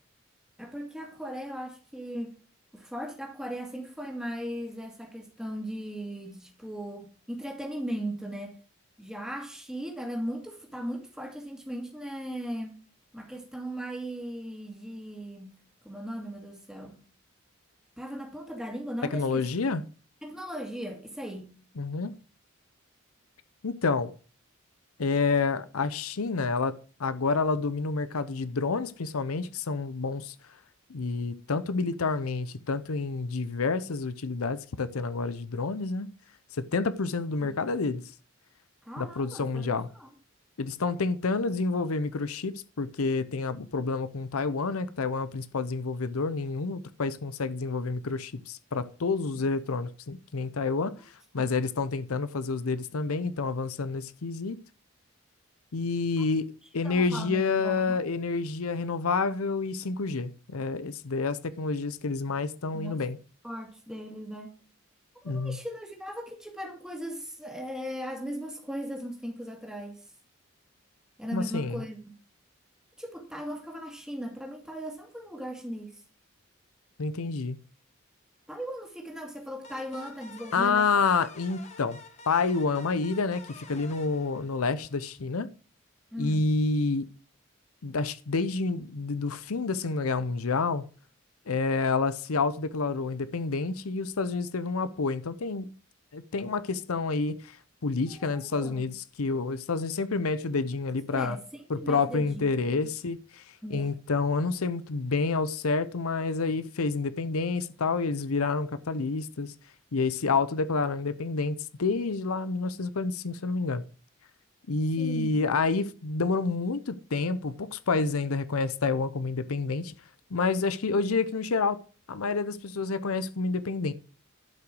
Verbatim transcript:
É porque a Coreia, eu acho que o forte da Coreia sempre foi mais essa questão de, de, tipo, entretenimento, né? Já a China, ela é muito, tá muito forte recentemente, né? Uma questão mais de, como é o nome, meu Deus do céu? Tava na ponta da língua, não, eu esqueci. Tecnologia? Tecnologia, isso aí. Uhum. Então, é, a China, ela agora ela domina o mercado de drones, principalmente, que são bons e tanto militarmente, tanto em diversas utilidades que está tendo agora de drones, né? setenta por cento do mercado é deles, da Caramba, produção não sabia disso mundial. não. Eles estão tentando desenvolver microchips, porque tem a- o problema com Taiwan, né? Que Taiwan é o principal desenvolvedor, nenhum outro país consegue desenvolver microchips para todos os eletrônicos, que nem Taiwan, mas aí eles estão tentando fazer os deles também, estão avançando nesse quesito. E Estão falando. energia, energia renovável e cinco G. É, esse daí é as tecnologias que eles mais estão indo Das bem. fortes deles, né? Uhum. Ixi, eu imaginava que, tipo, eram coisas, é, as mesmas coisas uns tempos atrás. Era a Como mesma assim? coisa. Tipo, Taiwan ficava na China. Pra mim, Taiwan sempre foi um lugar chinês. Não entendi. Taiwan não fica, não. Você falou que Taiwan tá desenvolvendo a China. Ah, então. Taiwan é uma ilha, né, que fica ali no, no leste da China. Hum. E acho que desde do fim da Segunda Guerra Mundial, é, ela se autodeclarou independente e os Estados Unidos teve um apoio. Então tem, tem uma questão aí política, né, dos Estados Oh, Unidos que o- os Estados Unidos sempre mete o dedinho ali é, para o sempre mete próprio dedinho. interesse. É. Então eu não sei muito bem ao certo, mas aí fez independência e tal, e eles viraram capitalistas e aí se autodeclararam independentes desde lá mil novecentos e quarenta e cinco, se eu não me engano. E Sim. aí demorou muito tempo, poucos países ainda reconhecem Taiwan como independente, mas acho que eu diria que no geral a maioria das pessoas reconhece como independente.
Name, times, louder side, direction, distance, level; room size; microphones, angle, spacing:
voice 1, 0.6-2.3 2.7-8.6 9.0-12.8 13.1-15.6 15.8-17.0 18.0-19.8 20.2-21.6 38.8-40.1 49.3-49.4 51.4-51.5 56.2-56.3 56.8-58.0 62.7-63.0 63.4-64.5 65.3-70.0 71.2-72.1 73.0-76.0 78.5-80.8 86.1-86.5 98.1-98.9 101.1-102.9 103.6-103.9 115.0-115.4, equal, 5° right, 2.3 m, -38 dB
voice 2, 19.1-19.8 21.8-22.1 23.6-24.1 25.0-26.7 27.0-30.3 30.9-36.1 36.5-38.0 39.0-39.9 40.6-50.9 51.3-54.6 55.7-63.2 65.2-65.6 71.3-71.8 77.0-77.6 80.5-82.0 82.3-85.5 86.2-87.1 87.8-90.8 91.5-95.7 96.1-97.6 97.8-98.9 99.2-101.4 101.7-103.4 103.7-109.5 109.9-113.8 114.7-119.9 120.3-121.8 122.1-123.9, left 4 dB, 85° left, 0.7 m, -29 dB
sound 1, 79.6-85.1, left 3 dB, 30° left, 1.2 m, -49 dB
12.0 x 5.9 x 6.2 m
head